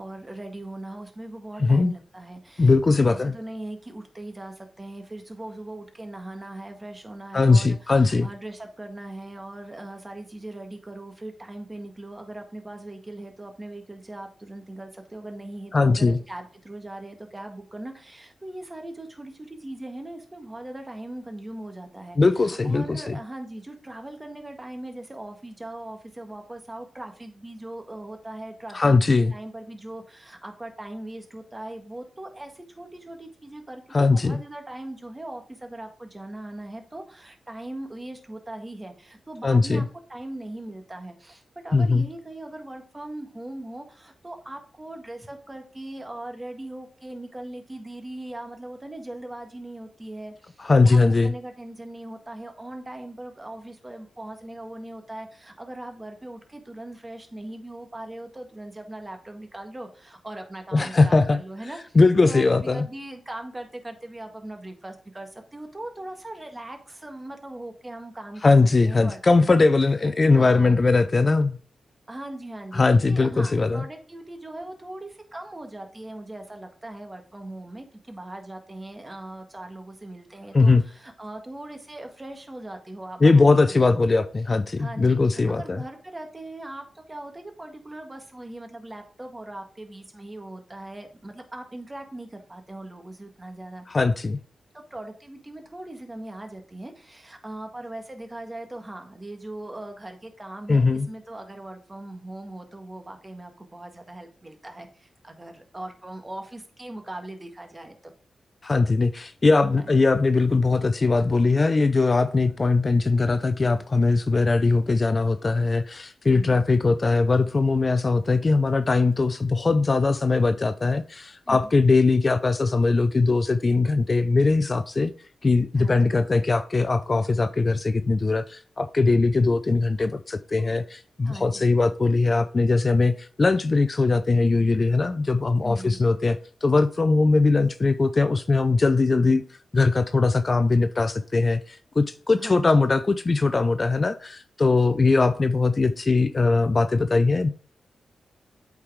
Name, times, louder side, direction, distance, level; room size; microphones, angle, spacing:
voice 1, 0.0-2.7 3.0-62.0 62.3-69.7 70.3-70.9 72.1-83.9 84.8-93.8 94.7-108.1 109.8-109.9 116.3-116.6 121.4-121.6 125.8-126.0 131.2-131.6 135.6-136.0 142.3-142.9, right 1 dB, 25° right, 1.7 m, -39 dB
voice 2, 1.6-1.9 2.6-3.3 7.3-8.3 15.7-16.2 22.2-23.2 28.7-29.3 33.9-34.4 39.4-39.9 41.7-42.1 50.6-51.3 60.7-61.4 61.9-62.9 68.4-71.6 72.7-73.8 80.5-80.8 83.2-85.8 93.9-94.4 100.7-101.1 108.6-125.1 125.4-139.4 139.7-147.5, left 3 dB, 45° left, 0.5 m, -20 dB
8.3 x 4.7 x 3.6 m
supercardioid pair, 40°, 0 cm